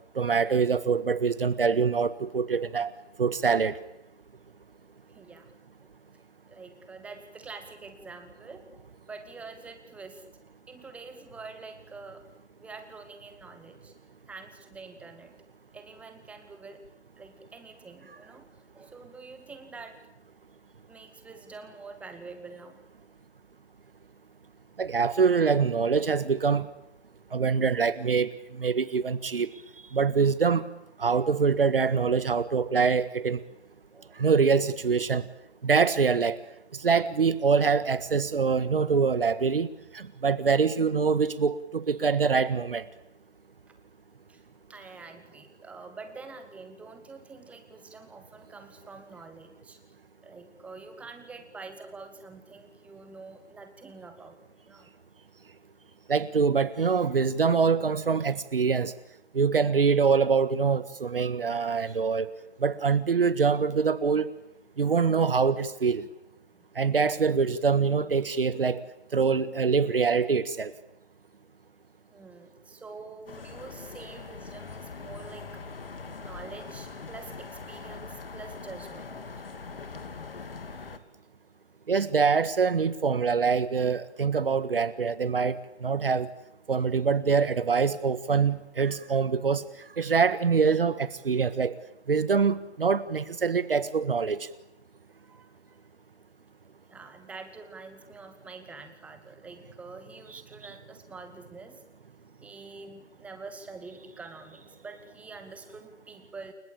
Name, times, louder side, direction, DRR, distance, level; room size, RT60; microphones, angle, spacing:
voice 1, 0.1-2.9 3.2-3.8 24.8-26.7 27.3-28.3 28.6-29.5 29.9-30.6 31.0-33.4 34.2-35.3 35.6-36.4 36.7-39.7 39.9-42.9 56.1-58.9 59.3-62.3 62.6-64.3 64.8-66.0 66.7-68.8 69.1-70.7 81.9-86.3 86.7-89.6 90.0-91.7 92.1-94.5 100.3-100.7, right 5 dB, 55° right, 16 dB, 1.7 m, -24 dB
voice 2, 5.1-5.5 5.8-5.9 6.5-10.3 10.7-12.2 12.6-13.9 14.3-15.3 15.7-16.8 17.2-20.0 20.9-22.8 33.9-34.2 44.3-49.8 50.2-54.4 54.7-54.9 66.5-66.6 72.1-75.6 76.2-79.2 95.1-95.9 96.9-101.8 102.4-106.5, right 4 dB, 5° right, 7 dB, 2.2 m, -46 dB
sound 1, 73.3-81.0, left 4 dB, 55° left, 3.3 m, -42 dB
30.0 x 22.5 x 8.8 m, 0.87 s
figure-of-eight pair, 150°, 34 cm